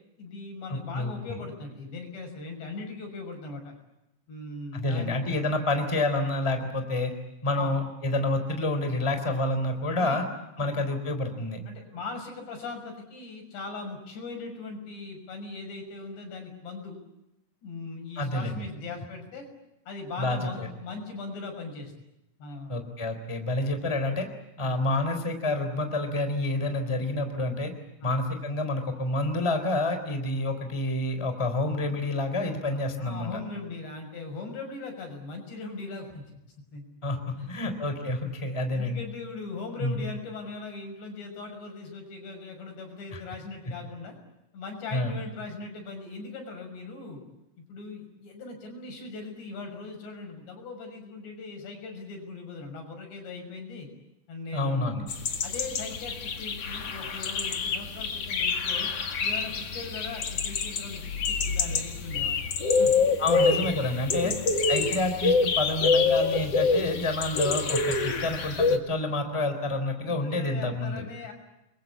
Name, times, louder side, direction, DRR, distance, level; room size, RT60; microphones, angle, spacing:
voice 1, 0.2-3.7 4.3-5.3 7.6-7.7 10.0-10.2 10.6-10.8 11.7-17.0 17.6-19.5 19.9-21.9 22.4-22.9 24.6-24.8 28.0-28.1 33.0-36.2 36.7-36.8 37.4-37.7 38.7-44.2 44.5-47.2 47.7-53.9 54.3-55.1 55.4-58.9 59.2-62.4 62.8-62.9 63.4-63.5 64.2-64.4 64.8-64.9 69.4-69.5 70.1-71.3, left 3 dB, 75° left, 4 dB, 8.3 m, -39 dB
voice 2, 0.7-1.4 4.7-7.1 7.4-10.2 10.6-11.6 18.1-18.6 20.2-20.7 22.7-24.2 24.6-27.7 28.0-33.3 37.0-39.0 39.8-40.0 43.1-43.2 44.9-45.1 54.5-55.1 63.2-64.3 64.7-71.0, left 2 dB, 5° left, 7 dB, 3.3 m, -28 dB
sound 1, 55.1-68.8, left 4 dB, 45° left, 2.5 m, -27 dB
29.5 x 23.0 x 8.5 m, 0.91 s
omnidirectional pair, 5.0 m